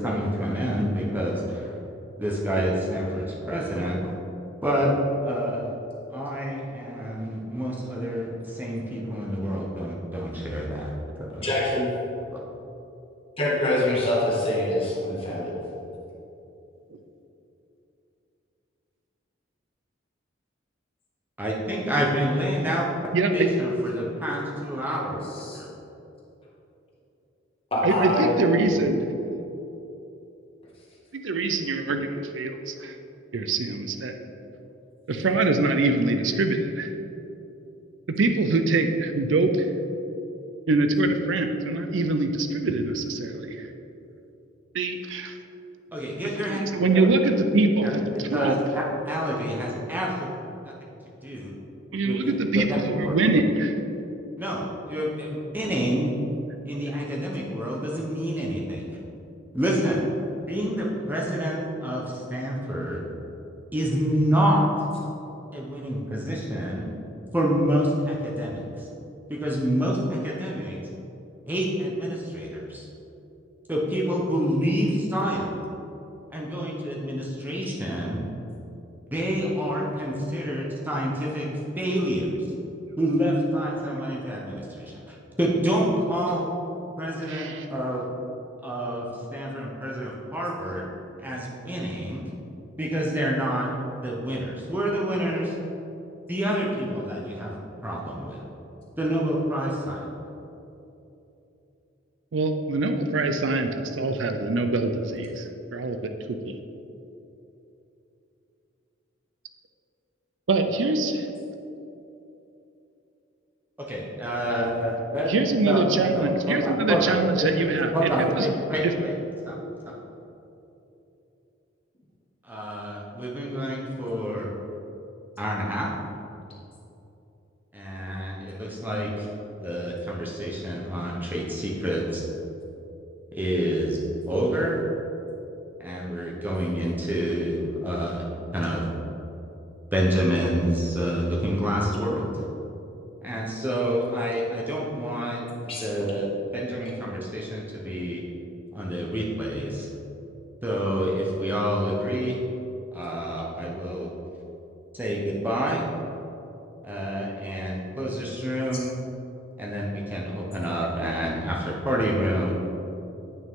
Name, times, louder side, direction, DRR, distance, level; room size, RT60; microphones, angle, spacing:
voice 1, 0.0-1.7 2.2-4.1 4.6-4.9 5.2-5.7 6.1-10.9 11.2-11.5 12.3-12.4 21.4-22.8 23.3-25.7 45.9-46.6 46.9-47.1 47.8-47.9 48.3-50.3 50.7-50.8 51.2-51.5 52.0-52.3 52.7-53.2 54.4-56.1 56.6-58.9 59.5-60.0 60.5-63.0 63.7-64.7 65.5-66.9 67.3-68.9 69.3-70.8 71.5-72.9 73.7-75.5 76.3-78.3 79.1-81.5 81.8-82.3 83.0-86.4 87.0-88.0 88.6-90.8 91.2-92.3 92.8-93.7 94.0-95.5 96.3-98.4 99.0-100.0 113.8-115.3 115.7-119.1 119.5-119.6 119.9-120.0 122.4-124.5 125.4-125.9 127.7-129.3 129.6-132.2 133.3-134.0 134.3-134.8 135.8-138.2 138.5-138.9 139.9-142.3 143.2-148.2 148.7-149.9 150.6-152.4 152.9-154.1 154.9-155.8 156.8-158.9 159.6-162.6, equal, 10° right, -3 dB, 0.9 m, -28 dB
voice 2, 11.4-11.9 13.4-15.6 25.4-25.6 27.7-28.3 145.7-145.8, left 1 dB, 30° left, -5 dB, 1.9 m, -25 dB
voice 3, 23.1-23.5 27.8-29.0 31.1-32.9 33.3-34.1 35.1-36.9 38.2-39.7 40.7-43.7 44.7-45.4 46.5-48.6 51.9-53.8 87.3-87.7 102.3-106.1 106.5-106.6 110.5-111.3 115.3-117.9 118.2-118.5 118.8-118.9, right 2 dB, 70° right, 7 dB, 0.5 m, -24 dB
9.2 x 6.0 x 3.7 m, 2.9 s
head